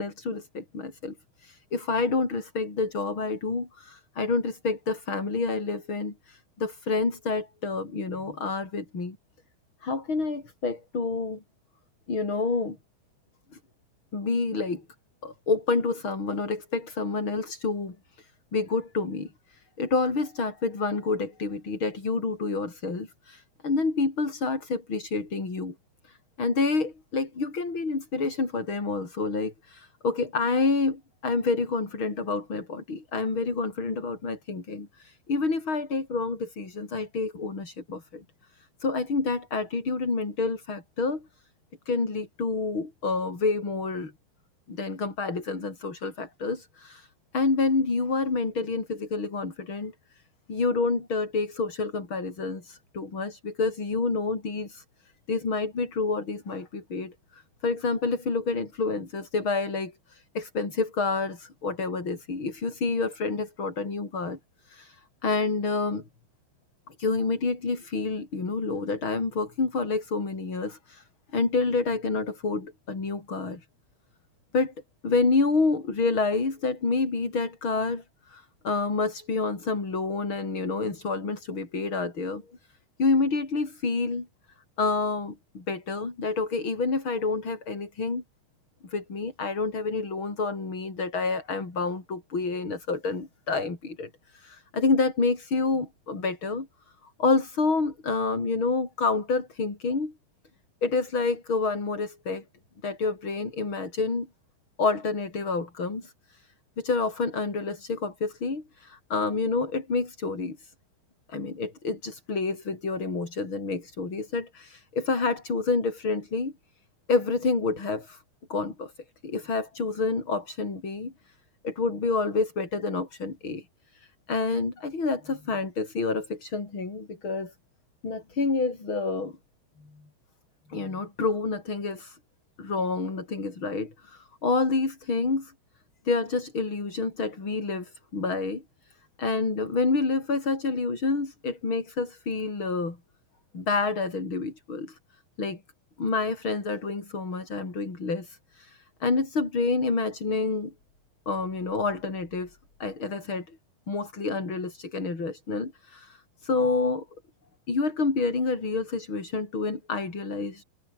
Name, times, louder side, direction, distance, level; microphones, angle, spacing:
voice 1, 0.0-9.2 9.8-11.4 12.1-12.8 14.1-14.8 15.2-25.7 26.0-38.2 38.8-41.3 41.9-44.1 44.7-47.1 47.3-49.9 50.5-54.8 55.3-64.4 64.6-66.0 67.0-71.0 71.3-73.7 74.5-74.7 75.0-82.4 83.0-84.3 84.8-88.2 88.8-96.7 97.2-100.1 100.8-102.4 102.8-104.3 104.8-106.5 106.8-110.7 111.3-116.5 117.1-118.2 118.5-118.9 119.2-121.1 121.6-123.7 123.9-127.5 128.0-129.4 130.7-132.2 132.6-135.5 136.1-138.6 139.2-143.0 143.5-145.0 145.4-145.6 146.0-150.7 151.3-153.5 153.9-157.1 157.7-160.6, left 3 dB, 30° left, 5.5 m, -28 dB
omnidirectional pair, 4.6 m